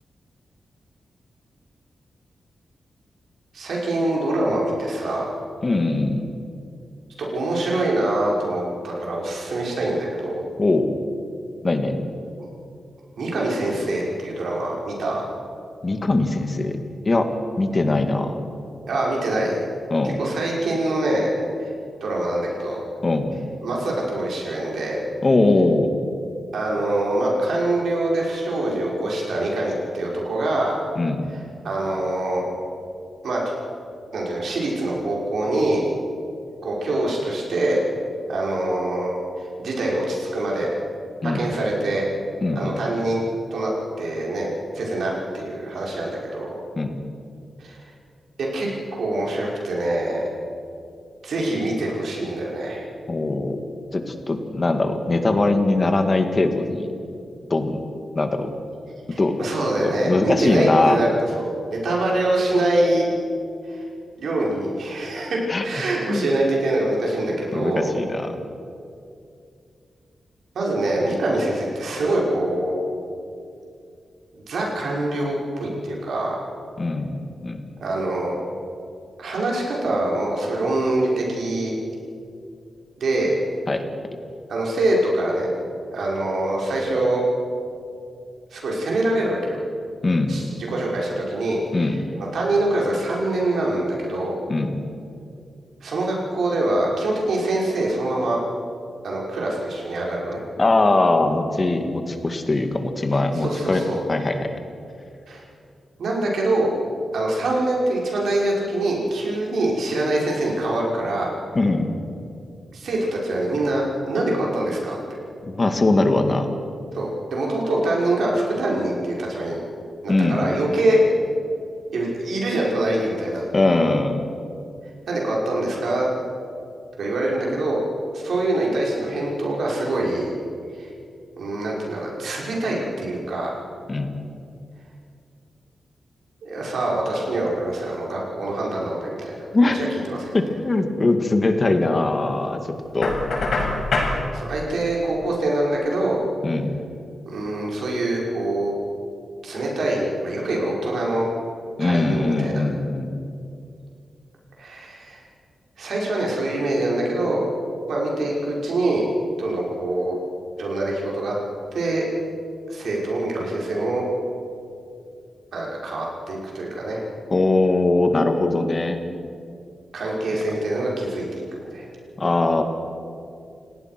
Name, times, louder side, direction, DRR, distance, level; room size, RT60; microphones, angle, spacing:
voice 1, 3.5-5.4 7.2-10.5 12.4-12.5 13.2-15.2 18.9-19.6 20.0-21.3 21.6-21.7 22.0-22.8 23.6-25.0 26.5-30.7 31.6-32.4 33.2-33.4 34.1-35.8 36.6-37.8 38.3-40.7 41.2-42.0 42.5-43.2 43.5-43.7 44.0-46.6 47.6-47.8 48.4-48.7 49.0-50.3 51.2-52.9 59.1-63.1 63.7-63.8 64.2-68.0 70.5-72.8 74.5-76.3 77.8-78.4 79.2-81.7 83.0-83.3 84.5-85.5 85.9-87.2 88.5-89.6 90.3-94.4 95.8-98.4 99.0-100.4 103.4-104.0 105.3-105.4 106.0-106.7 107.1-111.3 112.7-115.0 116.9-119.6 120.0-121.0 121.9-123.4 125.1-126.0 127.0-127.8 128.1-130.3 130.8-130.9 131.4-133.5 136.4-139.5 139.7-140.4 144.3-146.2 147.3-148.7 149.4-151.2 151.8-152.6 154.6-155.2 155.8-157.4 157.9-159.1 159.4-160.2 160.6-161.3 161.7-162.0 162.7-164.0 165.5-167.0 169.9-171.8, right 1 dB, 80° right, -3 dB, 6.1 m, -24 dB
voice 2, 5.6-6.2 10.6-10.9 11.6-12.1 15.8-16.8 17.1-17.3 17.6-18.4 19.9-20.2 23.0-23.4 25.2-25.9 31.0-31.3 41.2-41.4 42.4-42.8 46.8-47.0 53.1-53.6 53.9-56.9 57.5-57.8 58.2-58.5 59.2-59.4 59.8-61.0 65.5-65.6 66.1-66.3 67.5-68.4 76.8-77.6 83.7-83.8 90.0-90.4 91.7-92.0 94.5-94.8 100.6-103.8 104.1-104.5 111.5-111.9 115.4-116.5 120.1-120.5 123.5-124.2 133.9-134.2 139.5-139.8 140.3-143.2 146.4-146.8 151.8-153.1 167.3-169.0 172.2-172.6, left 2 dB, 30° left, 6 dB, 2.1 m, -21 dB
Knock, 143.0-144.2, left 3 dB, 70° left, 6.8 m, -23 dB
29.0 x 18.5 x 6.2 m, 2.4 s
wide cardioid pair, 125°, 0 cm